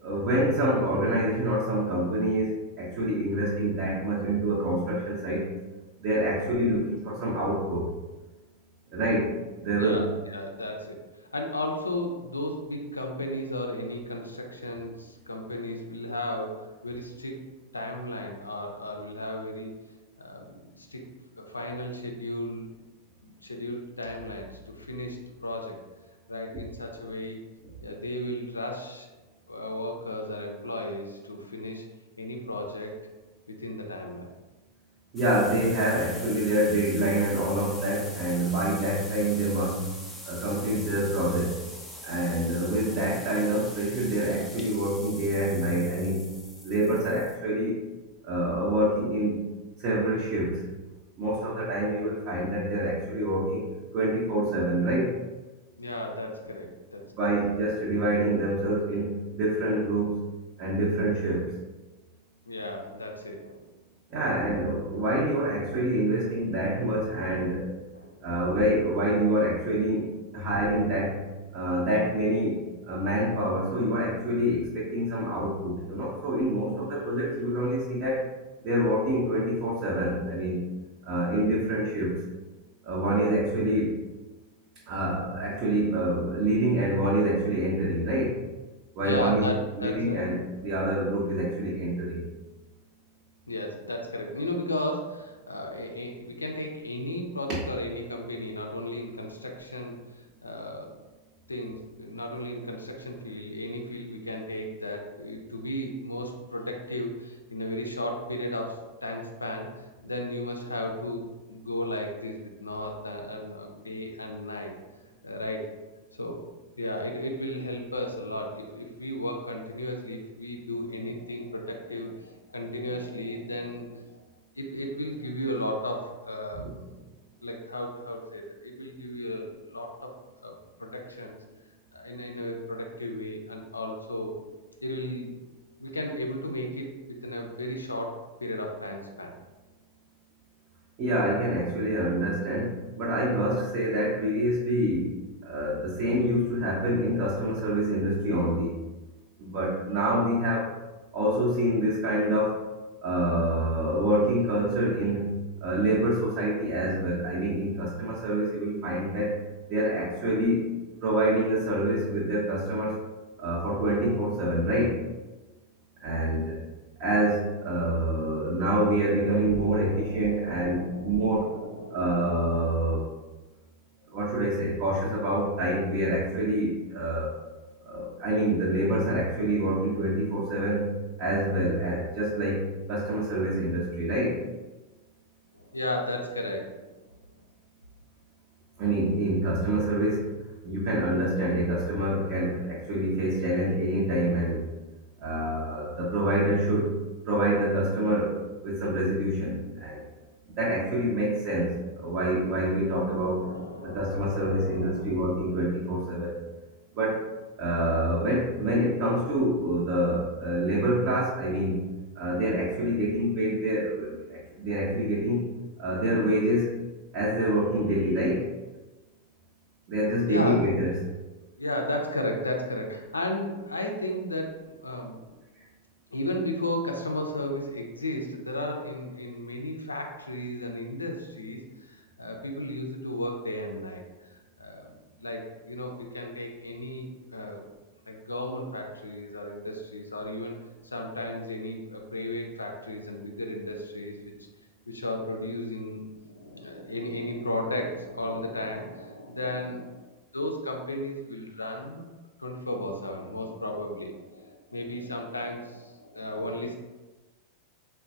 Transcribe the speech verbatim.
Uh, when some organization or some company is actually investing that much into a construction site, they're actually looking for some output, right? There will, Yeah, yeah, that's it. And also, those big companies or any constructions companies will have very strict timeline, or or will have very um, strict uh, final schedule scheduled timelines to finish the project, right? In such a way, uh, they will rush uh, workers or employees to finish any project within the timeline. yeah, they have actually their deadline and all of that, and by that time they must uh, complete their project. And uh, with that kind of pressure, they're actually working day and night. I mean, laborers are actually uh, working in several shifts. Most of the time, you will find that they're actually working twenty-four seven, right? Yeah, that's correct. That's By correct. just dividing themselves in different groups and different shifts. Yeah, that's it. Yeah, and uh, while you are actually investing that much, and uh, while, while you are actually hiring that uh, that many uh, manpower, so you are actually expecting some output, you know. So in most of the projects, you will only see that they are working twenty-four seven. I mean, uh, in different shifts. Uh, one is actually uh, actually uh, leaving, and one is actually entering, right? While Yeah, one is that that's leaving and the other group is actually entering. yes, that's correct. You know, because uh, a- a- we can take any project or any company, not only in construction uh, things, not only in construction field, any field we can take that uh, to be most productive in a very short period of time span. Then you must have to go like this with north and, and um, day and night, uh, right? So yeah, it, it will help us a lot if if we work continuously, if we do anything productive continuously, then it, it will give you a lot of um, like how to how to say that, it will give you a lot of uh, protections uh, in, a- in a very productive way. And also it will, we can able to make it within a very short period of time span. Yeah, I can actually understand, but I must say that previously uh, the same used to happen in customer service industry only. But now we have also seen this kind of uh, working culture in uh, labor society as well. I mean, in customer service, you will find that they are actually providing a service with their customers uh, for twenty-four seven, right? And as uh, now we are becoming more efficient and more uh, what should I say, cautious about time, we are actually uh, uh, I mean, the laborers are actually working twenty-four seven as well, as just like customer service industry, right? Yeah, that's correct. I mean, in customer service, you can understand a customer can actually face challenge anytime, and uh, the provider should provide the customer with some resolution, and that actually makes sense while while we talk about the customer service industry working twenty-four seven. But uh, when when it comes to the uh, labor class, I mean, uh, they're actually getting paid their they're actually getting uh, their wages as they're working daily, right? They're just daily Yeah, waiters. yeah, that's correct. That's correct. And I think that um, even before customer service exists, there are in in many factories and industries, uh, people used to work day and night. um, like, you know, we can take any uh, like government factories or industries, or even sometimes any uh, private factories and bigger industries which which are producing uh, any any products all the time. Then those companies will run twenty-four by seven most probably. Maybe sometimes uh, only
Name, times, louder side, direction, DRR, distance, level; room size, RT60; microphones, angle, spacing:
voice 1, 0.0-5.5 6.0-7.9 8.9-9.3 9.6-10.0 35.1-39.8 40.3-41.5 42.0-46.2 46.6-47.8 48.2-49.4 49.8-50.7 51.2-53.6 53.9-55.2 57.2-60.2 60.6-61.5 64.1-67.7 68.2-71.2 71.5-72.6 72.9-78.3 78.6-80.6 81.0-82.2 82.8-84.0 84.9-88.4 88.9-89.4 89.7-92.3 126.5-126.8 141.0-142.7 143.0-145.1 145.4-148.7 149.4-150.7 151.1-152.6 153.0-159.4 159.7-160.7 161.0-163.0 163.4-165.0 166.0-166.6 167.0-171.5 171.9-173.1 174.1-177.3 177.9-180.8 181.2-184.4 188.8-190.3 190.6-194.7 195.2-197.0 197.3-198.4 198.6-200.0 200.5-203.4 203.8-206.4 206.9-207.2 207.6-211.8 212.1-215.5 215.8-216.7 217.1-218.5 219.9-220.9, right 1 dB, 40° right, -6 dB, 0.6 m, -26 dB
voice 2, 9.8-17.3 17.7-19.7 20.2-21.0 21.4-22.7 23.2-25.8 26.3-27.4 27.8-29.1 29.5-31.9 32.2-32.9 33.6-34.3 55.8-57.4 61.3-61.4 62.5-63.7 67.9-68.3 89.0-90.3 93.5-100.9 101.5-114.7 115.2-115.6 116.1-116.5 116.8-124.2 124.6-126.8 127.4-130.1 130.4-130.5 130.8-131.4 131.9-134.3 134.8-135.3 135.8-136.9 137.2-138.1 138.4-139.3 169.2-172.3 185.5-186.9 203.0-205.4 220.2-220.6 221.6-225.2 226.1-234.0 234.6-237.6 238.1-240.5 240.8-244.2 244.9-250.0 250.3-252.0 252.4-256.7, left 1 dB, 80° left, 2 dB, 0.4 m, -34 dB
sound 1, 35.2-47.4, left 1 dB, 10° left, 0.5 m, -43 dB
3.9 x 2.1 x 2.4 m, 1.2 s
figure-of-eight pair, 90°, 0 cm